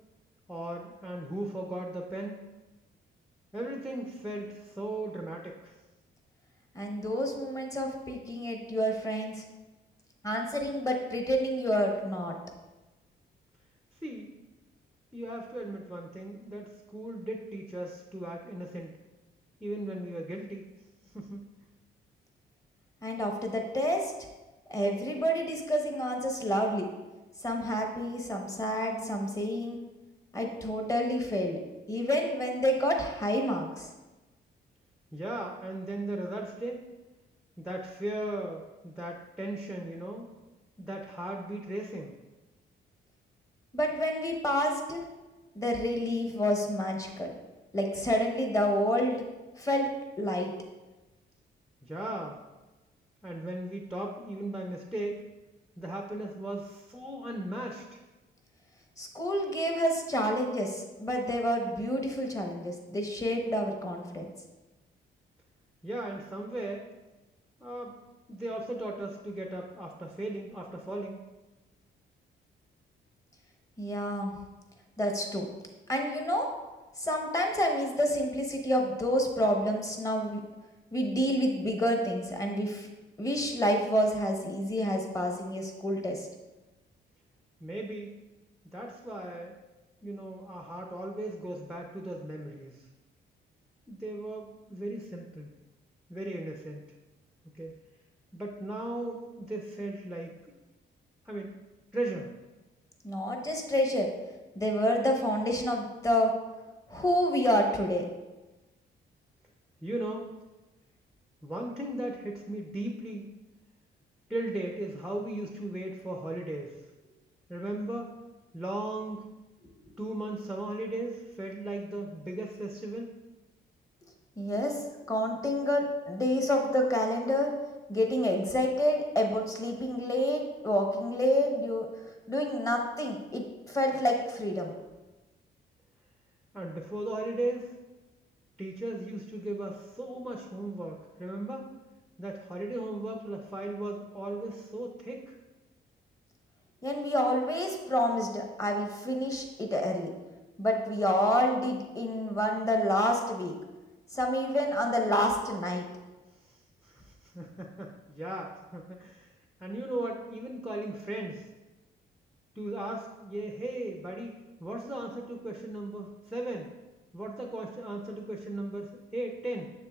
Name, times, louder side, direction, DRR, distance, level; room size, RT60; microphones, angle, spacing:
voice 1, 0.5-2.4 3.5-5.7 13.9-14.3 15.1-19.0 19.6-20.6 21.1-21.4 35.1-36.8 37.6-40.3 40.8-42.1 51.8-52.4 53.2-55.2 55.8-58.0 65.8-66.9 67.6-68.0 68.3-71.2 87.6-88.2 88.7-89.5 90.0-92.9 93.9-95.5 96.1-96.9 97.5-97.7 98.3-100.5 101.3-101.5 101.9-102.3 109.8-110.3 111.4-113.3 114.3-116.8 117.5-118.1 118.5-119.3 120.0-123.1 136.5-137.7 138.6-141.7 142.2-145.4 156.4-159.3 159.6-161.5 162.6-164.3 164.6-166.7 167.1-169.7, right 1 dB, ahead, 0 dB, 0.5 m, -37 dB
voice 2, 6.7-9.4 10.2-12.3 23.0-24.1 24.7-26.8 27.4-29.8 30.3-31.6 31.9-33.9 43.7-45.0 45.5-47.3 47.7-49.2 49.6-49.9 50.2-50.5 59.0-64.3 73.8-74.3 75.0-75.5 75.9-76.5 77.0-80.4 80.9-82.9 83.2-86.3 103.0-104.1 104.5-106.3 106.9-108.0 124.4-127.5 127.9-131.9 132.3-134.8 146.8-150.1 150.6-153.5 154.1-155.8, equal, 15° left, 2 dB, 0.9 m, -29 dB
6.7 x 6.7 x 2.3 m, 1.1 s
cardioid pair, 130°, 19 cm